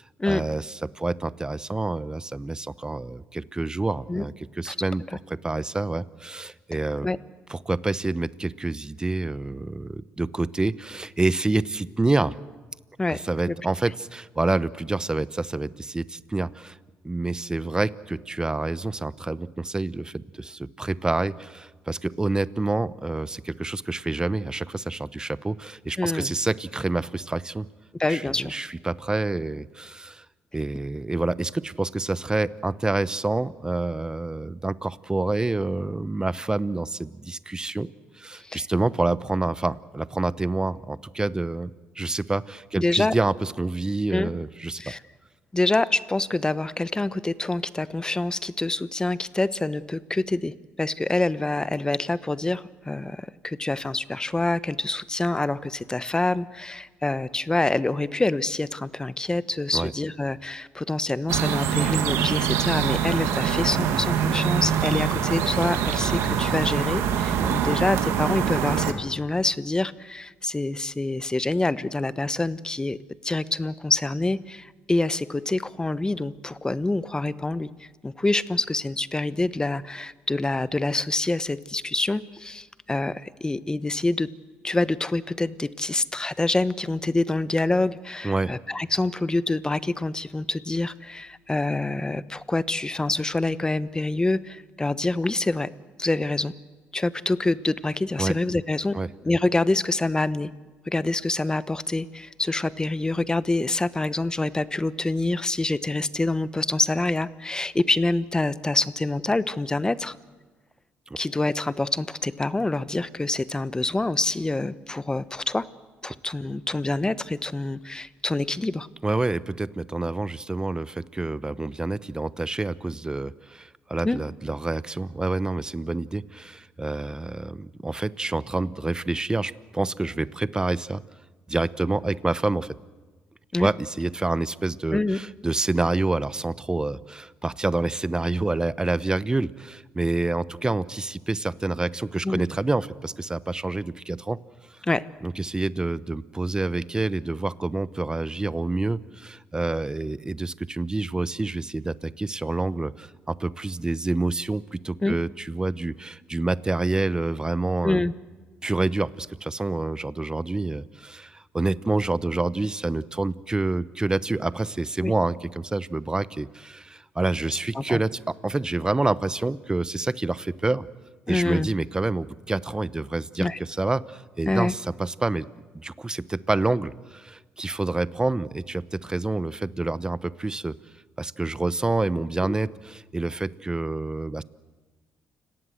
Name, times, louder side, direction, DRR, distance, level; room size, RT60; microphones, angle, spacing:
voice 1, 0.2-5.0 5.3-7.1 7.5-12.4 13.1-16.8 17.0-27.7 28.1-30.2 30.5-37.9 38.2-44.8 59.7-59.9 67.4-67.5 88.2-88.5 98.2-98.3 98.9-99.1 111.1-111.2 119.0-131.0 131.5-132.7 133.6-144.4 145.2-158.0 158.6-170.9 171.3-175.5 175.7-180.7 181.2-184.4, right 2 dB, 15° right, 17 dB, 0.9 m, -27 dB
voice 2, 13.0-13.5 26.0-26.3 28.0-28.5 38.4-38.6 42.8-43.1 44.1-44.3 44.8-45.0 45.5-73.0 73.2-84.3 84.6-95.7 96.0-96.5 96.9-99.0 99.2-100.5 100.8-110.1 111.2-115.7 116.0-118.9 124.0-124.2 133.5-133.7 134.9-135.2 142.2-142.4 144.8-145.1 155.0-155.2 157.8-158.1 165.0-165.1 167.7-168.0 171.3-171.7 173.4-173.6 174.5-174.7 182.4-182.5, left 2 dB, 15° left, 16 dB, 0.9 m, -26 dB
sound 1, 61.3-68.9, right 8 dB, 85° right, 1.7 m, -24 dB
29.5 x 18.0 x 7.9 m, 1.3 s
supercardioid pair, 75°, 4 cm